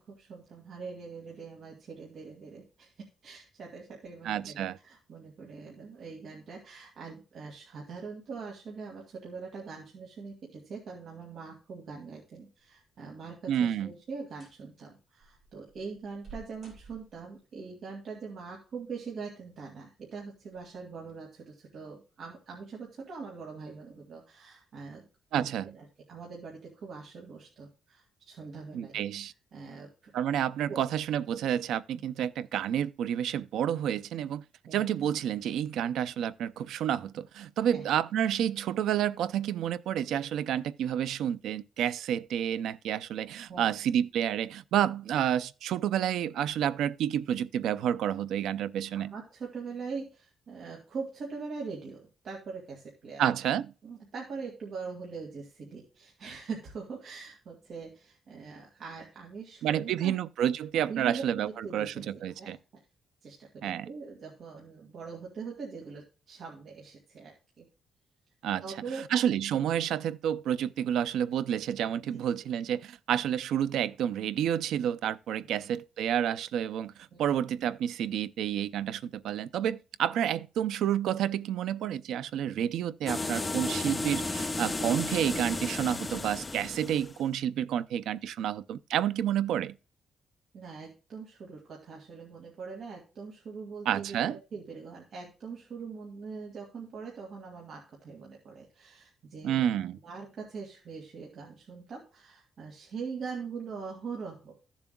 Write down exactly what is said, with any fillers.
খুব শুনতাম। আরে রে, রে, রে, রে আমার ছেড়ে দে রে, দে রে। সাথে, সাথে মনে গেল আচ্ছা। মনে পড়ে গেল এই গানটা। আর আ সাধারণত আসলে আমার ছোটবেলাটা গান শুনে, শুনেই কেটেছে। কারণ আমার মা খুব গান গাইতেন। আ মার কাছে হুম, শুয়ে, শুয়ে গান শুনতাম। তো এই গানটা যেমন শুনতাম, এই গানটা যে মা খুব বেশি গাইতেন তা না। এটা হচ্ছে বাসার বড়রা ছোট, ছোট আম আমি সবার ছোট, আমার বড় ভাই-বোনগুলো আ আচ্ছা, করতেন আরকি। আমাদের বাড়িতে খুব আসর বসত সন্ধ্যাবেলায়। বেশ। অ্যা তার মানে আপনার কথা শুনে বোঝা যাচ্ছে আপনি কিন্তু একটা গানের পরিবেশে বড় হয়েছেন এবং হ্যাঁ, যেমনটি বলছিলেন যে এই গানটা আসলে আপনার খুব শোনা হতো। তবে হ্যাঁ। আপনার সেই ছোটবেলার কথা কি মনে পড়ে যে আসলে গানটা কিভাবে শুনতেন? ক্যাসেটে নাকি আসলে আ হ্যাঁ। সিডি প্লেয়ারে বা আ ছোটবেলায় আসলে আপনার কি, কি প্রযুক্তি ব্যবহার করা হতো এই গানটার পেছনে? আমার ছোটবেলায় আ খুব ছোটবেলায় রেডিও, তারপরে ক্যাসেট প্লেয়ার। আচ্ছা, উম তারপরে একটু বড় হলে ওই যে সিডি। তো হচ্ছে অ্যা আর আমি মানে শুনতাম বিভিন্ন প্রযুক্তি আপনার বিভিন্ন আসলে ব্যবহার প্রযুক্তি করার সুযোগ দেখেছি। হয়েছে। হ্যাঁ, হ্যাঁ। চেষ্টা হ্যাঁ, করেছি যখন বড় হতে, হতে যেগুলো সামনে এসেছে আরকি। আচ্ছা। তবে আসলেই সময়ের সাথে তো প্রযুক্তিগুলো আসলে বদলেছে। যেমনটি জি, বলছিলেন যে আসলে শুরুতে একদম রেডিও ছিল, তারপরে ক্যাসেট প্লেয়ার আসলো এবং হুম, পরবর্তীতে আপনি সিডিতেই এই গানটা শুনতে পারলেন। তবে আপনার একদম শুরুর কথাটি কি মনে পড়ে যে আসলে রেডিওতে আপনার কোন শিল্পীর আ কণ্ঠে এই গানটি শোনা হতো বা ক্যাসেটে কোন শিল্পীর কণ্ঠে এই গানটি শোনা হতো? এমন কি মনে পড়ে? না, একদম শুরুর কথা আসলে মনে পড়ে না। একদম শুরু বলতে আচ্ছা, গেলে শিল্পীর গান। একদম শুরু মনে যখন পড়ে তখন আমার মার কথাই মনে পড়ে। যে হুম, মার কাছে শুয়ে, শুয়ে গান শুনতাম। আ সেই গানগুলো অহরহ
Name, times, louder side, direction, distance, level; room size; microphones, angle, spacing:
voice 1, 0.0-25.0 25.7-29.0 29.5-30.1 30.7-30.8 34.7-34.8 37.7-37.8 43.5-43.7 48.9-53.2 53.8-60.2 60.8-61.9 62.1-62.6 63.2-67.7 68.6-69.1 72.1-72.2 77.1-77.3 90.5-99.7 100.0-104.5, right 5 dB, 60° right, 2.2 m, -42 dB
voice 2, 4.2-4.8 13.5-13.9 25.3-25.7 28.7-29.3 30.1-34.4 34.7-49.1 53.2-53.7 59.6-62.6 63.6-63.9 68.4-68.7 69.1-89.8 93.9-94.4 99.4-100.0, right 10 dB, 90° right, 0.4 m, -30 dB
sound 1, 12.6-13.0 13.5-14.0 14.3-14.6 15.2-17.4 18.6-19.2 19.6-19.7 20.5-20.7 21.0-21.1, right 2 dB, 40° right, 5.5 m, -53 dB
sound 2, 83.1-87.2, left 2 dB, 15° left, 0.5 m, -33 dB
14.5 x 7.2 x 2.3 m
cardioid pair, 145°, 0 cm